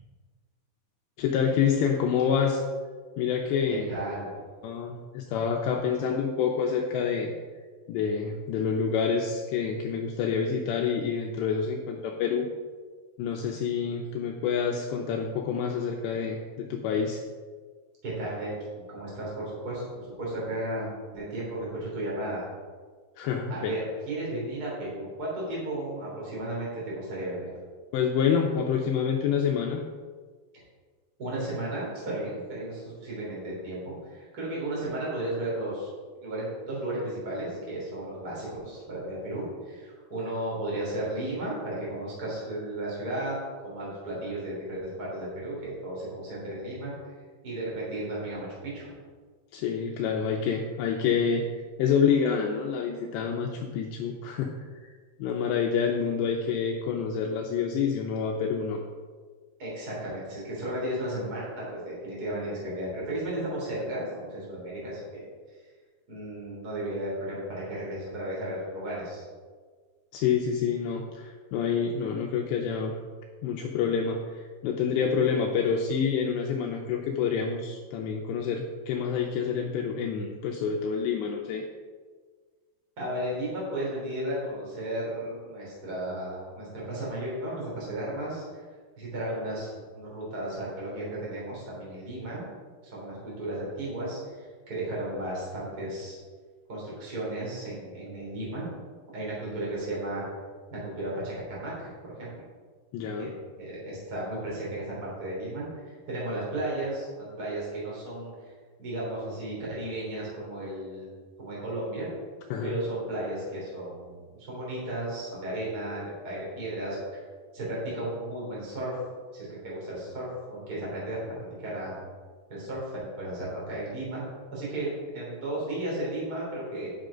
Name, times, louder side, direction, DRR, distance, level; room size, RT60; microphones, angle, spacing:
voice 1, 1.2-2.6 3.2-3.9 4.6-7.3 7.9-12.5 13.2-17.2 23.2-23.7 27.9-29.8 49.5-54.5 54.8-54.9 55.2-58.8 70.1-73.0 73.4-81.6 102.9-103.3 112.5-112.7, left 6 dB, 85° left, 1 dB, 2.5 m, -27 dB
voice 2, 3.7-4.3 18.0-22.4 23.5-27.5 31.2-35.9 36.2-47.1 47.4-48.9 59.6-65.2 66.1-69.2 83.0-88.6 89.0-92.4 92.8-96.2 96.7-98.7 99.1-100.2 100.7-102.4 103.2-103.3 103.6-108.5 108.8-111.1 111.4-112.1 112.6-117.0 117.5-119.0 119.3-122.0 122.5-124.2 124.5-126.9, right 1 dB, 25° right, -6 dB, 2.9 m, -34 dB
9.9 x 6.6 x 5.1 m, 1.5 s
omnidirectional pair, 5.7 m